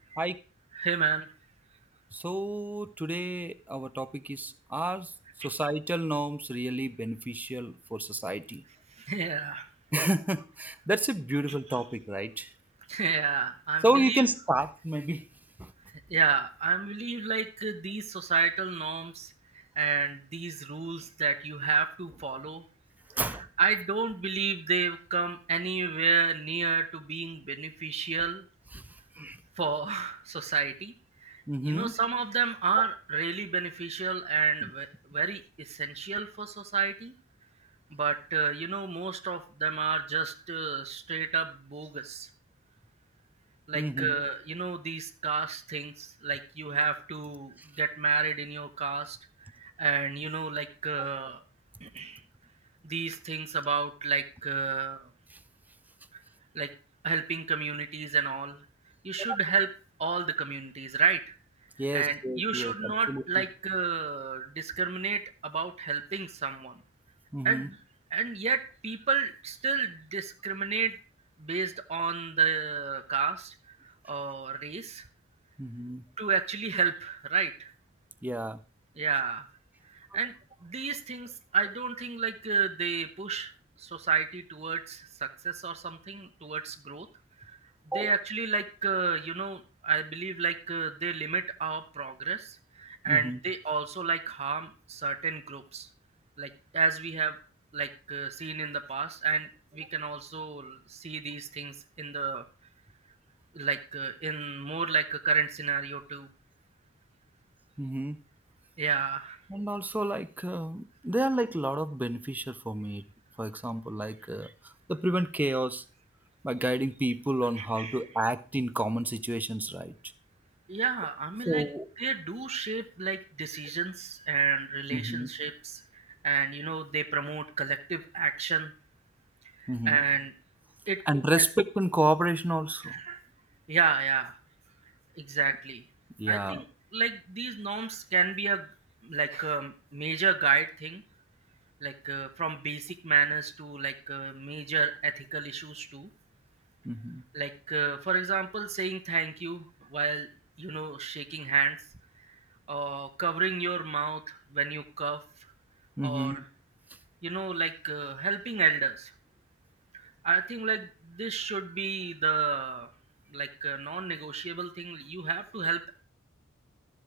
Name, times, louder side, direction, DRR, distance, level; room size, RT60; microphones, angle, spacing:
voice 1, 0.7-1.3 5.4-5.5 9.0-9.7 11.5-11.8 12.9-14.2 16.1-22.6 23.2-28.4 29.6-30.9 31.2-37.1 37.9-42.3 43.7-51.4 51.8-52.2 52.8-55.1 56.5-56.7 57.0-58.6 59.0-59.7 60.0-61.4 61.9-66.8 67.4-67.8 68.1-71.0 71.4-73.8 74.1-75.1 76.2-77.7 79.0-79.5 80.1-80.3 80.6-83.5 83.8-87.1 87.5-87.6 87.9-95.9 96.4-97.3 97.7-102.4 103.5-106.3 108.8-109.4 117.6-118.0 120.7-121.7 122.0-128.7 129.6-130.3 130.9-131.0 131.3-131.4 132.8-133.2 133.7-134.3 135.1-135.8 136.3-136.6 136.9-138.7 139.0-141.0 141.8-146.1 147.3-150.3 150.6-151.8 152.3-152.4 152.7-155.2 156.0-156.4 157.2-159.1 159.9-162.9 163.3-166.0, right 5 dB, 30° right, 8 dB, 0.9 m, -30 dB
voice 2, 2.1-5.1 5.4-8.6 9.9-12.5 13.8-15.3 15.6-15.7 23.2-23.4 28.7-28.8 29.2-29.4 31.5-31.9 43.7-44.1 61.8-63.2 67.3-67.7 75.6-76.0 78.2-78.6 87.9-88.1 93.1-93.4 107.8-108.2 109.5-113.0 113.4-114.5 114.9-115.8 116.4-119.9 121.4-121.9 124.9-125.3 129.7-130.0 131.1-132.9 136.2-136.6 146.8-147.2 156.0-156.4, right 1 dB, 10° right, 13 dB, 0.6 m, -30 dB
13.5 x 7.7 x 4.8 m, 0.37 s
head